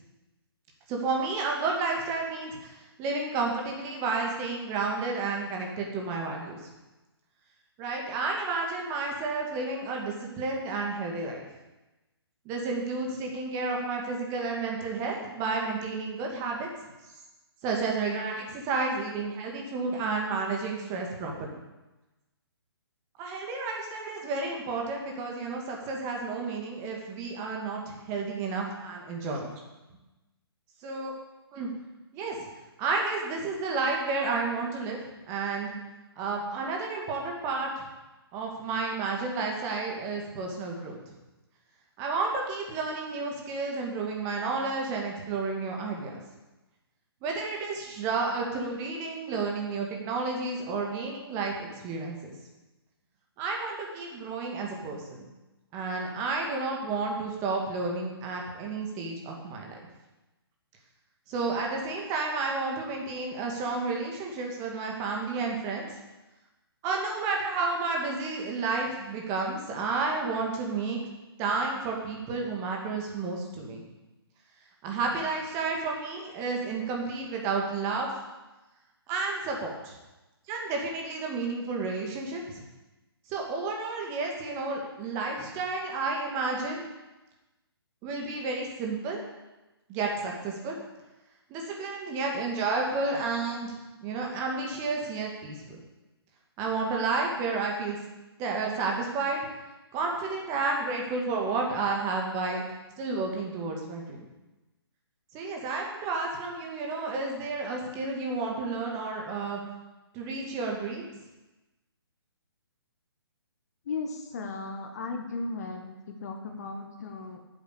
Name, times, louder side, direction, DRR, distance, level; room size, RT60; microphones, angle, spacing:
voice 1, 0.9-6.6 7.8-11.4 12.5-16.7 17.6-21.5 23.2-29.5 30.8-31.1 31.5-31.7 32.1-32.5 32.8-35.0 35.3-35.8 36.2-37.9 38.3-41.0 42.0-46.2 47.2-52.3 53.4-55.3 55.7-59.8 61.3-66.0 66.8-71.0 71.4-73.8 74.8-78.1 79.1-80.0 80.5-82.6 83.3-86.9 88.0-89.2 89.9-90.8 91.5-93.7 94.0-95.8 96.6-98.0 98.4-99.5 99.9-102.6 103.0-104.3 105.3-109.6 110.1-111.1, right 3 dB, 20° right, 0 dB, 2.0 m, -31 dB
voice 2, 113.9-117.4, left 3 dB, 40° left, 4 dB, 1.3 m, -36 dB
9.4 x 8.1 x 8.2 m, 1.1 s
figure-of-eight pair, 135°, 14 cm